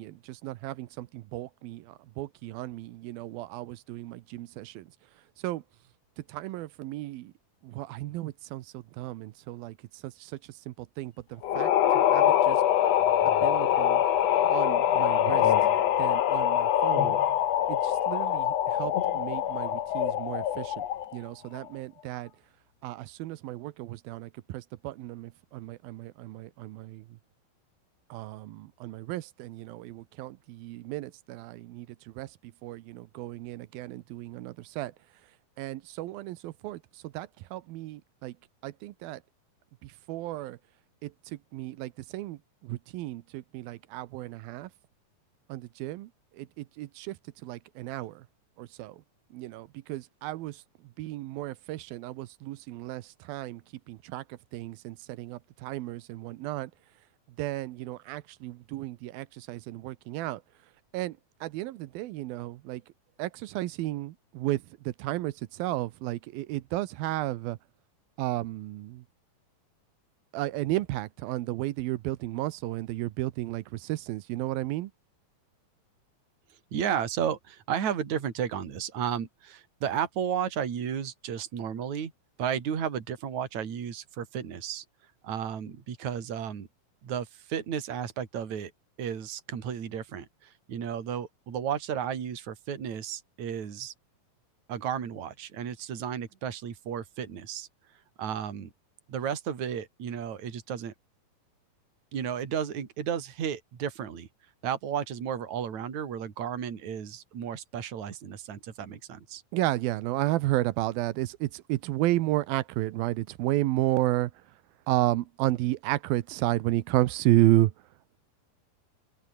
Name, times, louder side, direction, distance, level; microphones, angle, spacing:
voice 1, 0.0-1.8 2.2-4.8 5.4-5.6 6.3-7.3 7.6-8.6 9.0-9.7 10.7-11.7 12.1-12.6 13.4-14.0 14.5-15.4 16.0-17.2 17.7-17.8 18.1-20.7 21.1-22.3 22.8-27.0 28.1-31.9 32.2-32.3 32.6-34.9 35.6-36.8 37.1-38.3 38.6-39.2 40.1-40.6 41.0-41.1 41.5-42.4 42.7-44.7 45.5-46.1 46.4-46.5 46.8-47.1 47.4-48.1 48.6-49.0 49.3-50.5 51.0-53.0 53.3-53.6 53.9-54.2 54.5-56.7 57.4-60.4 60.9-61.1 61.4-62.8 63.2-64.6 65.0-65.3 65.6-67.6 68.2-69.0 70.3-74.9 109.5-114.3 114.9-117.7, right 17 dB, 85° right, 2.7 m, -32 dB
sound 1, 11.4-21.2, left 11 dB, 60° left, 2.0 m, -24 dB
voice 2, 76.7-82.1 82.4-84.9 85.2-86.7 87.0-88.7 89.0-93.9 94.7-97.7 98.2-98.7 99.1-100.9 102.1-104.3 104.6-109.4, right 8 dB, 55° right, 4.0 m, -33 dB
omnidirectional pair, 4.2 m